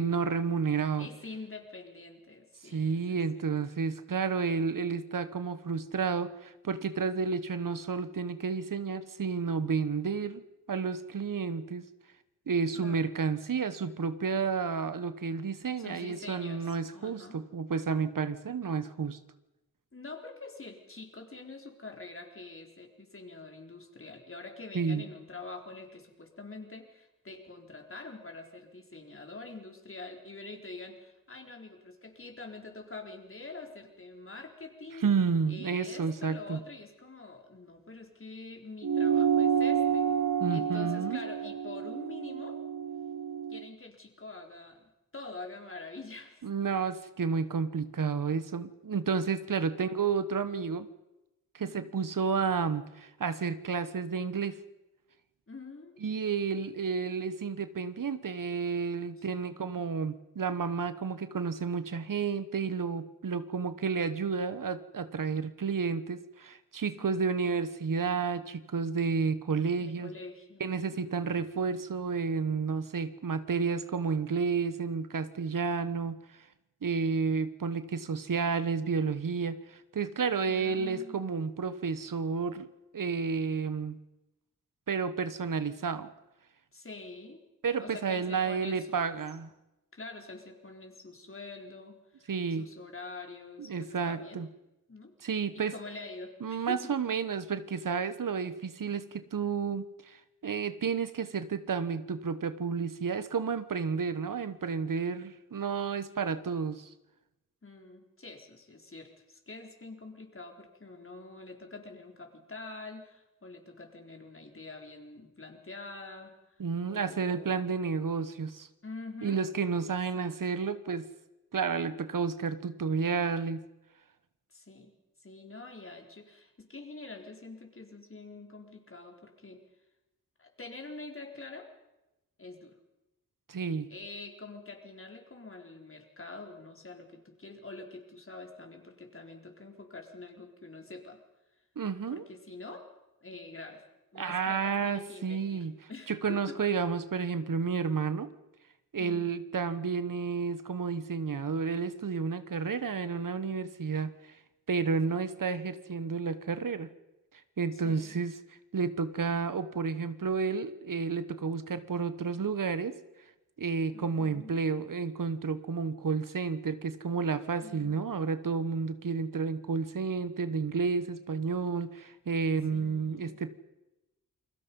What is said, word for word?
no remunerado. Es independiente, sí, Sí, sí, sí. entonces, claro, él, él está como frustrado porque tras del hecho no solo tiene que diseñar, sino vender a los clientes eh, su Claro, mercancía, su propia, lo que él diseña, sus y eso no diseños. es justo, Ajá. o pues a mi parecer no es justo. No, porque si el chico tiene su carrera que es el diseñador industrial y ahora que vengan en Sí, un trabajo en el que supuestamente te contrataron para ser diseñador industrial y vienen y te digan, ay no amigo, pero es que aquí también te toca vender, hacerte marketing, Hmm, eh, eso, esto, lo exacto. otro, y es como, no, pero es que mi trabajo es este. Entonces, Ujú. claro, y por un mínimo quieren que el chico haga todo, haga maravillas. No, es que muy complicado eso. Entonces, claro, tengo otro amigo que se puso a, a hacer clases de inglés. Mm, Y él, él es independiente, él tiene sí. como, la mamá como que conoce mucha gente y lo, lo como que le ayuda a a atraer clientes, chicos de Sí, universidad, chicos de de colegios que colegio. necesitan refuerzo en, no sé, materias como inglés, en castellano, eh, ponle que sociales, biología. Entonces, claro, él es Ah, como un profesor, eh, pero personalizado. sí. Pero O pues sea a que él él se nadie pone le sus, paga. claro, o sea, él se pone su sueldo, sus Sí, horarios, pues está exacto. bien, ¿no? Sí, ¿Y pues cómo le ha ido? más o menos, porque sabes, lo difícil es que tú eh, tienes que hacerte también tu propia publicidad. Es como emprender, ¿no? Emprender no es para todos. Mm, sí, eso sí es cierto. Es que es bien complicado porque uno le toca tener un capital o le toca tener una idea bien planteada Mm, hacer el plan de o... negocios. Y los que Ujú, no saben exacto. hacerlo, pues claro, le toca buscar tutoriales. Sí, sí, no, y ha hecho- es que en general yo siento que eso es bien complicado porque tener una idea clara es duro. Sí, Eh, como que atinarle como al mercado, no sé, a lo que tú quieres o lo que tú sabes también, porque también toca enfocarse en algo que uno sepa, ujú. porque si no, eh, graves, más plata Ah, tiene que sí. invertir. Yo conozco, digamos, por ejemplo, mi hermano. Él Mm, también es como diseñador. Él estudió una carrera en una universidad, pero no sí, está ejerciendo la carrera. sí, Entonces le toca, o por ejemplo, él eh, le tocó buscar por otros lugares eh, como ujú, empleo. Encontró como un call center, que es como la fácil, ¿no? mm, Ahora todo el mundo quiere entrar en call center de inglés, español, em, sí, este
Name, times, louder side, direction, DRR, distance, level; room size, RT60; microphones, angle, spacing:
voice 1, 0.0-1.1 2.7-10.4 10.7-11.9 12.5-19.2 24.7-25.0 35.0-36.6 40.4-41.2 46.4-50.9 51.5-54.6 56.0-70.1 70.6-76.2 76.8-82.7 82.9-84.0 84.9-86.1 87.6-89.5 92.3-92.7 93.6-94.5 95.2-95.7 96.4-106.9 116.6-118.7 119.2-121.1 121.5-123.6 133.5-133.9 141.8-142.2 144.1-145.7 146.1-148.3 148.9-154.1 154.7-156.9 157.6-158.3 158.7-162.9 163.6-173.5, right 5 dB, 90° right, 13 dB, 1.3 m, -31 dB
voice 2, 1.0-3.5 12.7-13.0 15.4-15.5 15.8-17.4 19.9-35.1 35.5-40.1 40.5-42.6 43.5-44.8 45.1-46.4 47.2-47.3 49.7-49.9 51.6-51.9 55.5-56.0 59.2-59.6 67.0-67.5 69.8-70.6 70.9-71.3 80.4-81.2 86.7-87.4 87.8-89.2 89.9-94.5 94.9-95.1 95.5-96.9 107.6-116.3 116.9-117.6 118.8-119.4 119.8-120.3 124.5-124.9 125.2-129.6 130.4-131.7 132.4-132.8 133.9-141.2 142.1-142.9 143.2-143.8 144.1-146.6 149.0-149.3 155.1-155.2 157.7-158.2 163.9-164.6 167.6-168.0 172.7-173.4, left 3 dB, 40° left, 3 dB, 4.1 m, -46 dB
sound 1, 38.8-43.6, right 8 dB, 70° right, 1.0 m, -29 dB
28.5 x 21.5 x 5.5 m, 0.97 s
wide cardioid pair, 75°, 32 cm